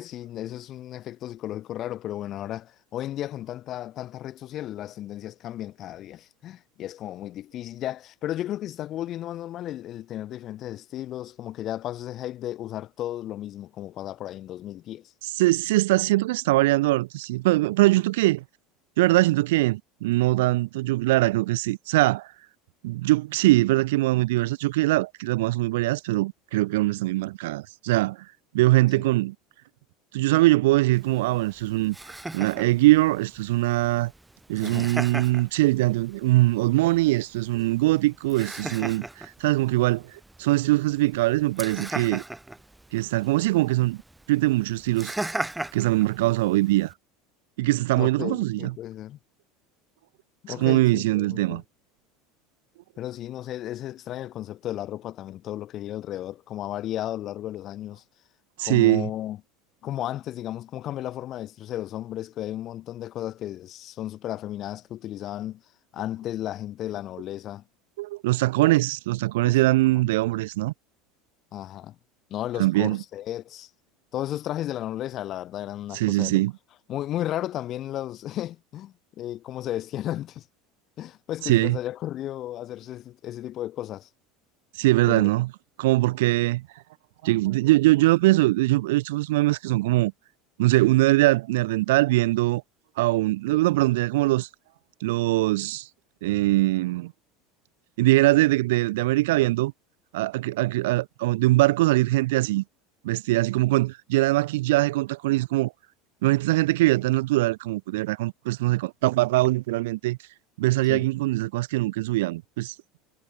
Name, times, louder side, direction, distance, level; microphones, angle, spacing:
voice 1, 0.0-15.1 34.6-34.9 48.0-49.2 50.4-51.6 53.0-58.0 58.6-59.4 59.8-65.6 65.9-67.6 69.4-69.6 69.9-70.4 71.5-72.0 72.3-73.7 74.1-76.4 76.9-80.4 81.0-84.1 85.1-85.3 110.9-111.1, left 13 dB, 45° left, 1.0 m, -34 dB
voice 2, 15.2-18.4 19.0-22.3 22.8-28.3 28.5-29.3 30.1-31.9 32.3-34.1 34.5-40.1 40.4-42.2 42.9-44.0 44.3-45.1 45.7-46.9 47.6-48.7 50.5-51.6 58.6-59.1 68.0-70.7 72.6-73.0 75.9-76.5 81.4-81.8 84.7-85.5 85.8-86.6 87.2-90.1 90.6-92.6 93.0-94.5 95.0-95.9 96.2-97.1 98.0-99.7 100.1-102.6 103.0-105.7 106.2-110.2 110.6-112.7, right 19 dB, 80° right, 0.9 m, -22 dB
Laughter, 30.9-46.9, right 2 dB, 5° right, 1.7 m, -39 dB
supercardioid pair, 120°, 0 cm